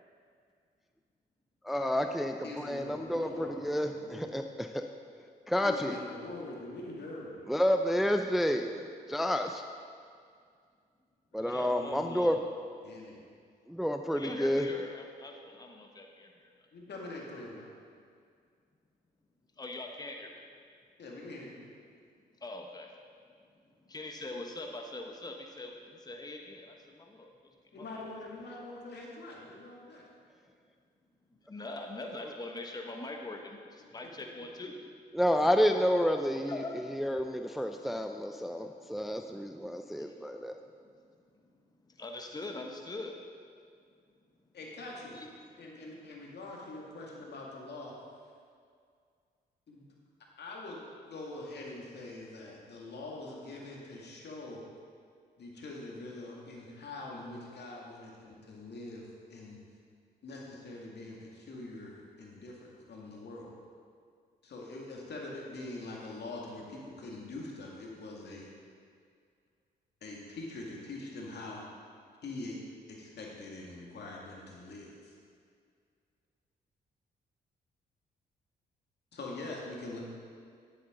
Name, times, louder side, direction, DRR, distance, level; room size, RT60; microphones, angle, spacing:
voice 1, 1.6-4.8 5.5-6.0 7.5-9.6 11.3-12.4 13.7-14.7 35.2-40.6, equal, ahead, 5 dB, 0.5 m, -30 dB
voice 2, 2.4-4.3 5.6-7.4 11.3-12.4 12.8-13.2 16.7-17.7 21.0-21.6 27.7-30.1 33.8-33.9 44.5-45.2 45.6-48.0 49.7-49.8 50.4-50.8 51.1-54.6 55.4-59.0 59.3-59.6 60.2-63.5 64.4-68.5 70.0-71.6 72.2-72.6 72.9-75.1 79.1-80.0, left 2 dB, 65° left, -2 dB, 2.1 m, -44 dB
voice 3, 11.4-12.4 14.2-16.5 19.6-20.3 22.4-22.9 23.9-27.4 27.8-27.9 31.5-34.9 36.5-36.9 40.0-40.3 40.8-40.9 41.8-43.2 45.1-45.6, left 2 dB, 20° left, 2 dB, 1.0 m, -42 dB
10.0 x 7.9 x 3.8 m, 2.2 s
supercardioid pair, 55°, 19 cm